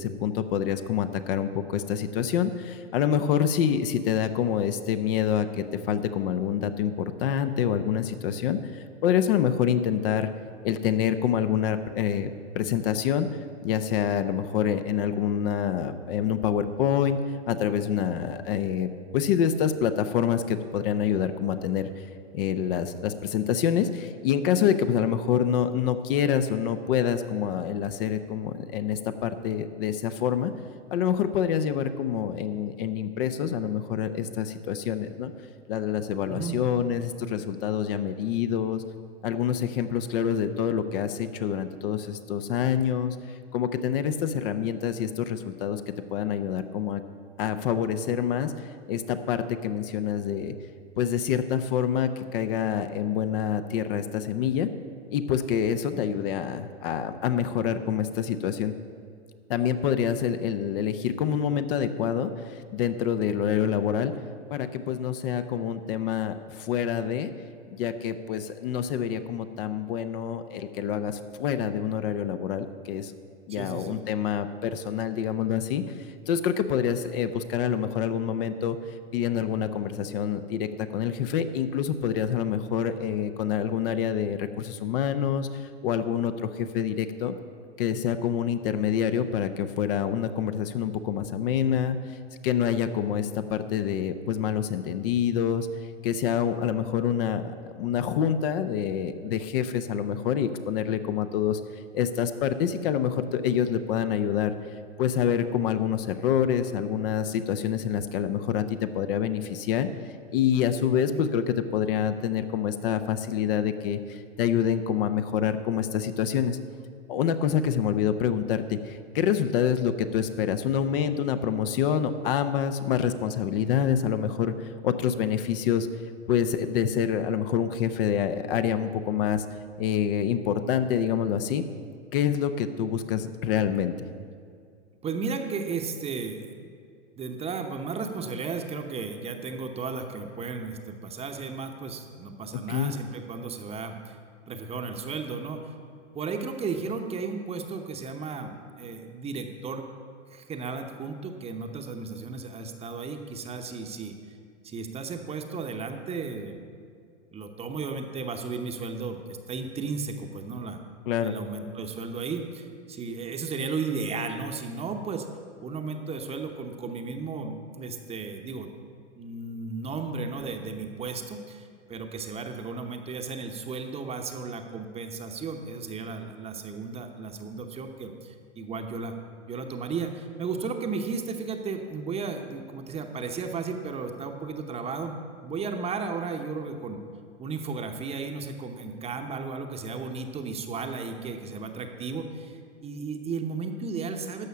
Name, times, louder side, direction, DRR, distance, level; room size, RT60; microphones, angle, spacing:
voice 1, 0.0-6.9 7.2-8.6 9.0-10.3 10.6-12.3 12.5-13.3 13.6-17.2 17.5-18.9 19.1-21.9 22.3-30.5 30.9-35.3 35.7-38.8 39.2-43.2 43.5-45.8 46.1-47.0 47.4-50.5 51.0-54.7 55.1-58.7 59.5-64.1 64.5-67.3 67.8-73.1 73.5-75.8 76.3-78.8 79.1-87.3 87.8-92.0 92.4-95.7 96.0-101.6 101.9-104.5 105.0-109.9 110.3-116.6 117.1-125.9 126.3-129.4 129.8-131.6 132.1-133.9 142.7-142.9 161.1-161.4 189.9-190.0, left 9 dB, 50° left, 10 dB, 0.8 m, -26 dB
voice 2, 36.3-36.6 73.5-74.0 111.1-111.2 135.0-136.5 137.2-144.2 144.5-145.7 146.1-149.9 150.3-154.4 154.6-156.7 157.3-160.8 161.2-165.3 165.6-168.7 169.2-179.1 179.5-185.1 185.4-187.0 187.4-194.4, right 4 dB, 15° right, 5 dB, 0.9 m, -34 dB
13.0 x 5.6 x 8.4 m, 2.2 s
hypercardioid pair, 115°, 35 cm